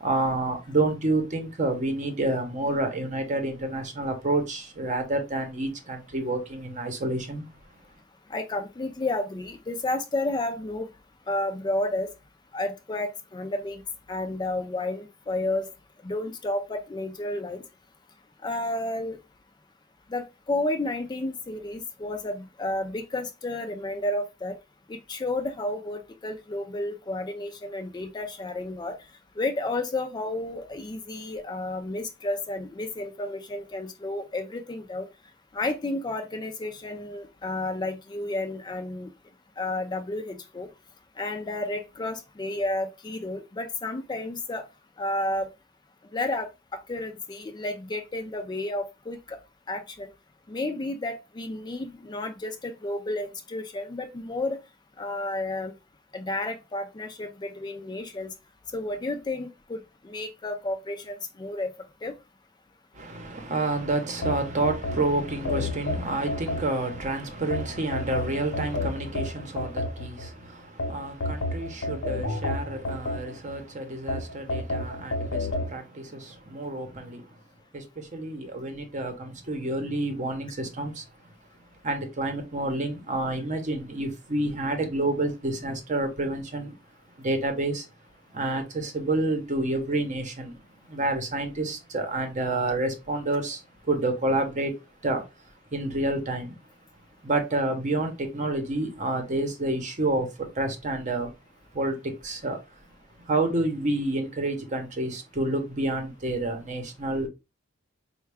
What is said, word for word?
Uh, don't you think uh, we need a more uh, united international approach rather than each country working in isolation? I completely agree. Disasters have no uh, borders. Earthquakes, pandemics, and uh, wildfires don't stop at natural lines. Uh, the COVID nineteen series was a, a biggest uh, reminder of that. It showed how vertical global coordination and data sharing are, but also how easy uh, mistrust and misinformation can slow everything down. I think organization uh, like U N and uh, W H O and uh, Red Cross play a key role, but sometimes uh, uh, blur ac- accuracy like get in the way of quick action. Maybe that we need not just a global institution but more uh, a direct partnership between nations. So what do you think could make uh, corporations more effective? Uh, that's a thought-provoking question. I think uh, transparency and uh, real-time communications are the keys. Uh, countries should uh, share uh, research, uh, disaster data, and best practices more openly, especially when it uh, comes to yearly warning systems and climate modeling. Uh, imagine if we had a global disaster prevention database uh, accessible to every nation, where scientists and uh, responders could uh, collaborate uh, in real time. But uh, beyond technology, uh, there's the issue of trust and uh, politics. Uh, how do we encourage countries to look beyond their uh, national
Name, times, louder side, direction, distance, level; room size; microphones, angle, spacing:
voice 1, 0.0-7.5 62.9-77.2 77.7-81.0 81.8-86.7 87.2-87.9 88.3-90.6 90.9-94.8 95.0-95.3 95.7-96.6 97.2-101.3 101.7-102.6 103.2-107.3, right 2 dB, 40° right, 0.8 m, -29 dB
voice 2, 8.3-10.9 11.3-12.1 12.5-13.8 14.1-15.7 16.0-17.6 18.4-19.2 20.1-24.6 24.9-28.9 29.4-35.1 35.5-39.1 39.6-40.7 41.2-44.7 45.0-45.5 46.1-49.4 49.7-50.1 50.5-54.6 55.0-55.7 56.1-58.3 58.7-59.8 60.0-61.7 62.0-62.1, left 2 dB, 20° left, 0.4 m, -31 dB
sound 1, 64.2-67.0 67.5-70.3 70.8-73.6 74.1-75.7, left 2 dB, 65° left, 0.9 m, -30 dB
4.5 x 2.2 x 3.3 m
head